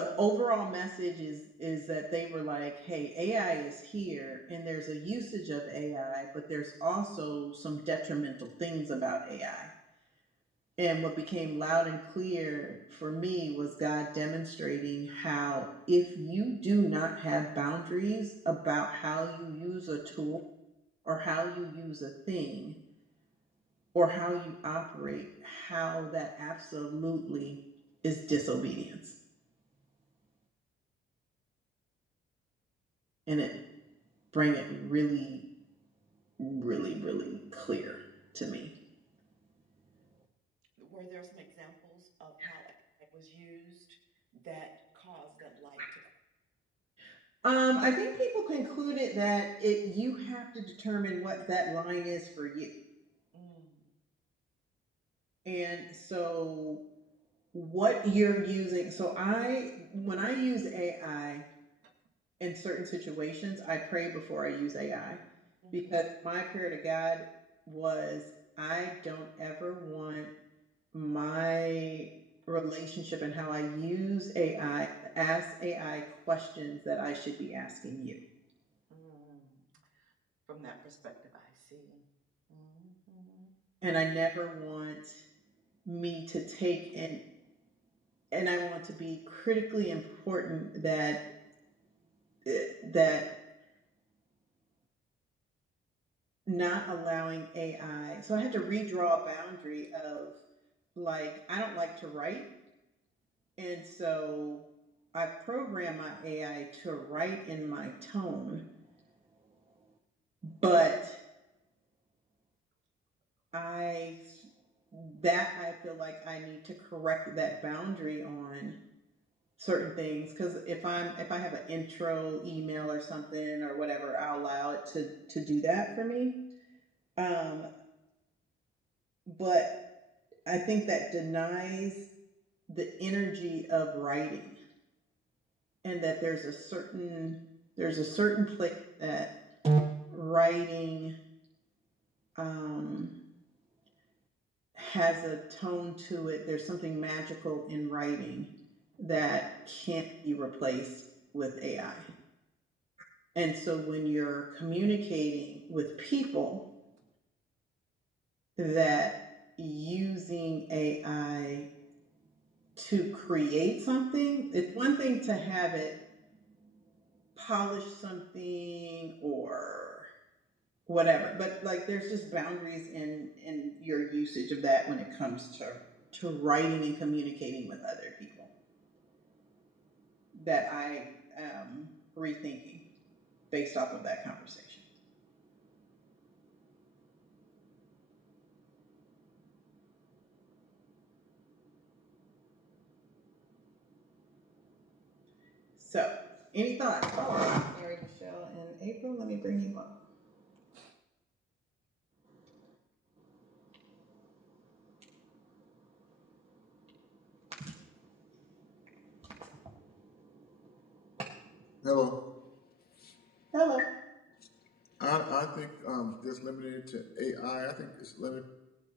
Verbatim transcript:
The overall message is, is that they were like, hey, A I is here and there's a usage of A I, but there's also some detrimental things about A I. And what became loud and clear for me was God demonstrating how if you do not have boundaries about how you use a tool or how you use a thing or how you operate, how that absolutely is disobedience. And it bring it really, really, really clear to me. Were there some examples of how it was used that caused that light to come? Um, I think people concluded that it you have to determine what that line is for you. Mm. And so what you're using, so I, when I use A I in certain situations, I pray before I use A I, because my prayer to God was, I don't ever want my relationship and how I use A I, ask A I questions that I should be asking you. Mm. From that perspective, I see. Mm-hmm. And I never want me to take and and I want to be critically important that that not allowing A I. So I had to redraw a boundary of, like, I don't like to write. And so I program my A I to write in my tone. But I, that I feel like I need to correct that boundary on certain things, because if I'm if I have an intro email or something or whatever, I'll allow it to to do that for me. Um, but I think that denies the energy of writing, and that there's a certain there's a certain place that writing um, has a tone to it. There's something magical in writing that can't be replaced with A I. And so when you're communicating with people, that using A I to create something, it's one thing to have it polish something or whatever, but like there's just boundaries in, in your usage of that when it comes to, to writing and communicating with other people that I am rethinking based off of that conversation. So, any thoughts? Oh, Mary Michelle and April, let me bring you up. Hello. Hello. I, I think um, just limited to A I. I think it's limited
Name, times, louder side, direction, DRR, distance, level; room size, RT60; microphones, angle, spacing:
voice 1, 0.0-9.7 10.8-20.4 21.1-22.7 23.9-27.6 28.0-29.1 33.3-33.6 34.3-35.4 36.4-38.0 38.3-38.7 42.4-42.5 45.8-45.9 47.0-47.2 47.4-52.7 55.5-56.8 57.5-61.4 62.4-65.2 65.7-67.3 67.7-68.2 68.6-70.3 70.9-72.1 72.5-74.9 75.2-78.2 83.8-85.2 85.9-87.2 88.3-91.2 92.5-93.2 96.5-100.3 101.0-102.4 103.6-104.6 105.1-108.6 110.4-111.2 113.5-114.5 114.9-118.7 119.6-126.3 127.2-127.7 129.3-129.7 130.5-132.0 132.7-134.6 135.8-137.4 137.8-138.7 139.0-139.3 139.6-141.2 142.4-143.1 144.7-148.5 149.0-150.9 151.3-152.1 153.4-156.6 158.6-159.1 159.6-161.7 162.8-165.9 167.4-170.2 170.9-175.8 176.1-178.5 180.3-181.9 182.2-182.8 183.5-184.8 195.9-196.1 196.5-199.9 207.5-207.7 209.2-209.9 210.3-210.4 211.2-211.3 213.5-213.8, right 3 dB, 30° right, 0 dB, 1.8 m, -33 dB
voice 2, 40.8-42.6 43.1-44.0 44.3-44.7 44.9-45.8 47.0-47.1 53.3-53.9 61.8-61.9 65.6-66.0 78.9-79.6 79.9-80.1 80.5-82.0 82.5-83.5 149.8-149.9 200.7-200.9, right 5 dB, 90° right, 0 dB, 2.4 m, -53 dB
voice 3, 211.8-212.1 213.0-213.1 215.0-218.4, left 5 dB, 50° left, 3 dB, 2.2 m, -34 dB
18.5 x 18.0 x 3.1 m, 0.95 s
cardioid pair, 90°, 20 cm